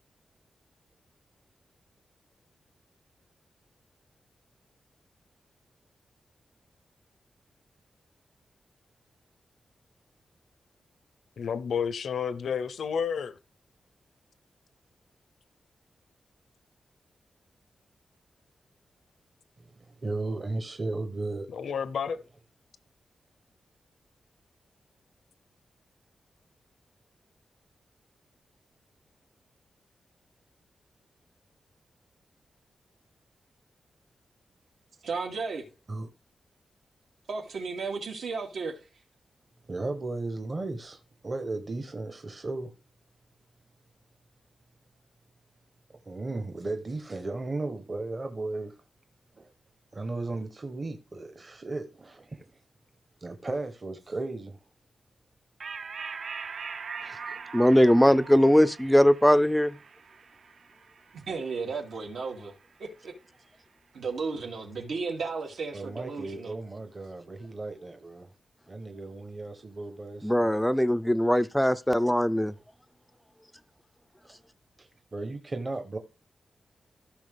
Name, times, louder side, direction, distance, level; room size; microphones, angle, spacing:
voice 1, 11.4-13.4 21.5-22.2, left 7 dB, 80° left, 0.7 m, -30 dB
voice 2, 19.8-21.5 35.9-36.1 39.7-42.7 46.1-48.8 49.4-49.5 49.9-52.4 53.2-54.6 65.7-68.3 68.7-70.5 74.8-76.0, right 2 dB, 25° right, 0.9 m, -35 dB
voice 3, 35.0-35.6 37.3-38.8 61.3-62.5 62.8-63.1 63.9-66.5, right 4 dB, 85° right, 2.8 m, -34 dB
sound 1, 55.6-62.5, right 5 dB, 55° right, 0.7 m, -42 dB
voice 4, 57.5-59.7 70.2-72.5, equal, 5° left, 0.4 m, -21 dB
14.5 x 5.9 x 3.4 m
wide cardioid pair, 175°, 0 cm